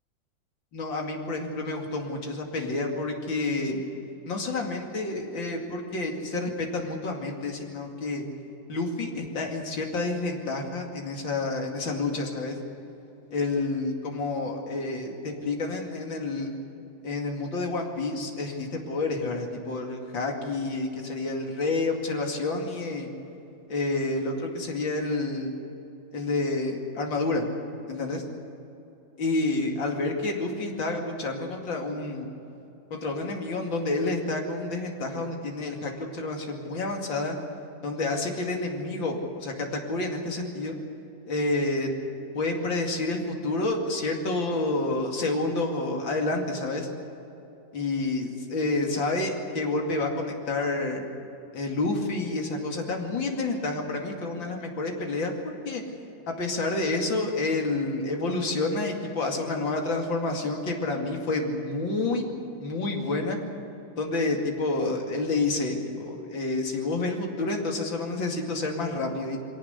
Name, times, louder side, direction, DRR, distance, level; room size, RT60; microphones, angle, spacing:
voice 1, 0.7-3.8 4.3-8.3 8.7-12.6 13.3-16.5 17.0-23.1 23.7-25.6 26.1-27.5 27.9-28.2 29.2-32.3 32.9-37.3 37.8-40.8 41.3-41.9 42.3-46.9 47.7-51.1 51.5-55.3 55.6-55.8 56.3-62.3 62.6-63.4 64.0-69.4, left 2 dB, 85° left, 1 dB, 3.2 m, -29 dB
23.0 x 17.5 x 8.2 m, 2.9 s
omnidirectional pair, 2.0 m